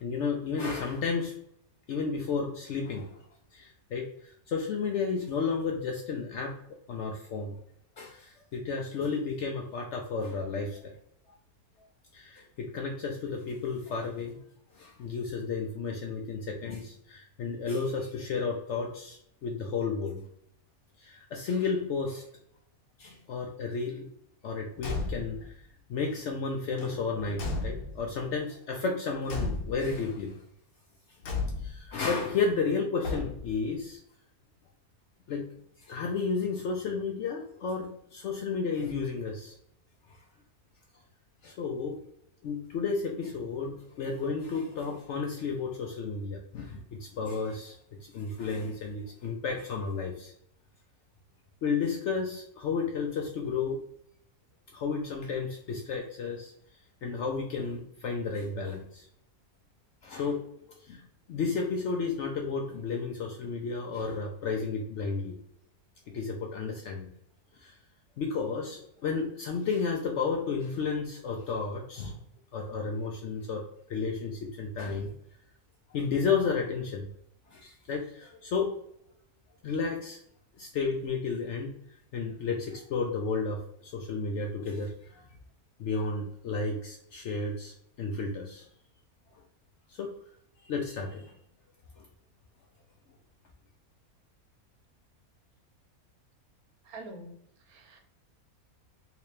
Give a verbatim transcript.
and you know even sometimes even before sleeping, right? Social media is no longer just an app on our phone. It has slowly become a part of our uh, lifestyle. It connects us to the people far away, gives us the information within seconds, and allows us to share our thoughts with the whole world. A single post or a reel or a tweet can make someone famous overnight, right? Or sometimes affect someone very deeply. But here the real question is, like, are we using social media or social media is using us? So, in today's episode, we are going to talk honestly about social media, its powers, its influence, and its impacts on our lives. We'll discuss how it helps us to grow, how it sometimes distracts us, and how we can find the right balance. So, this episode is not about blaming social media or uh, praising it blindly, it is about understanding. Because when something has the power to influence our thoughts, or our emotions, or relationships and time, it deserves our attention, right? So relax, stay with me till the end, and let's explore the world of social media together beyond likes, shares, and filters. So let's start it. Hello.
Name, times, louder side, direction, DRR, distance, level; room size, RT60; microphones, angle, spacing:
voice 1, 0.0-1.3 1.9-3.2 3.5-6.5 6.9-7.5 8.0-10.9 12.1-14.4 14.7-20.2 21.0-22.2 23.0-24.0 24.4-25.5 25.9-30.4 31.6-34.0 35.3-35.5 35.9-39.5 41.4-42.0 42.4-47.8 48.0-50.3 51.6-53.8 54.7-56.5 57.0-59.1 60.0-60.4 60.8-61.0 61.3-65.4 66.1-67.1 67.6-67.7 68.2-72.2 72.5-75.1 75.9-77.1 77.5-78.7 79.6-80.2 80.6-81.7 82.1-85.2 85.8-88.6 89.9-90.1 90.6-91.3 92.0-92.1, left 4 dB, 65° left, 1 dB, 0.8 m, -32 dB
Car / Truck / Slam, 24.7-25.5 26.7-28.2 29.3-30.0 31.2-31.9 33.0-33.7, left 3 dB, 80° left, 1.3 m, -34 dB
voice 2, 96.8-98.0, right 2 dB, 85° right, 5 dB, 1.2 m, -46 dB
3.3 x 2.9 x 3.2 m, 0.72 s
omnidirectional pair, 1.5 m